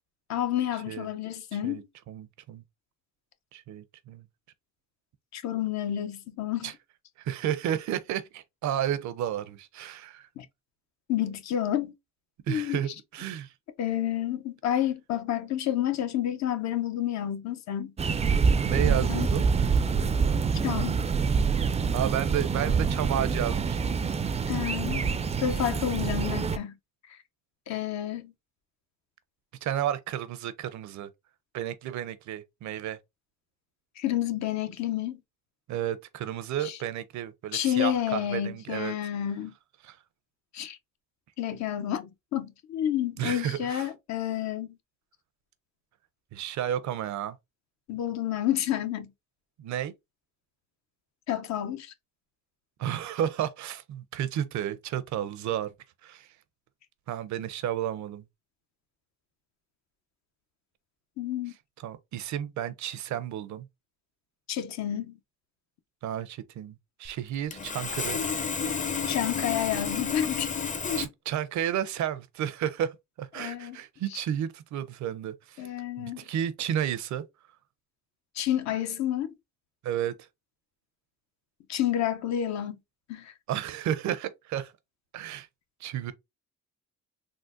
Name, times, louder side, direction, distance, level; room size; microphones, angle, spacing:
voice 1, 0.3-1.9 5.3-6.7 10.4-10.5 11.1-11.9 12.5-12.8 13.8-17.9 18.8-19.3 20.6-21.0 24.5-25.1 25.4-26.8 27.1-27.2 27.7-28.3 34.0-35.2 36.6-36.8 37.5-39.5 40.5-40.8 41.4-44.8 47.9-49.1 51.3-51.9 61.2-61.5 64.5-65.2 69.1-70.5 73.4-73.8 74.1-74.2 75.6-76.2 78.4-79.3 81.7-82.7 83.1-83.3, left 11 dB, 65° left, 0.6 m, -30 dB
voice 2, 2.1-2.6 3.5-4.2 6.6-6.7 7.2-10.3 12.5-13.5 18.6-19.5 21.9-23.9 29.6-31.1 31.5-33.0 35.7-38.9 39.8-40.0 43.2-43.9 46.3-47.4 49.6-49.9 52.8-55.7 56.0-56.3 57.1-58.2 61.8-63.7 66.0-68.2 71.0-75.6 76.0-77.2 79.8-80.2 83.5-84.7 85.1-85.5 85.8-86.1, right 10 dB, 70° right, 0.6 m, -32 dB
sound 1, 18.0-26.6, right 5 dB, 20° right, 0.3 m, -26 dB
Sawing, 67.0-67.1 67.5-71.0, left 6 dB, 25° left, 0.5 m, -31 dB
3.7 x 2.1 x 2.5 m
cardioid pair, 90°, 30 cm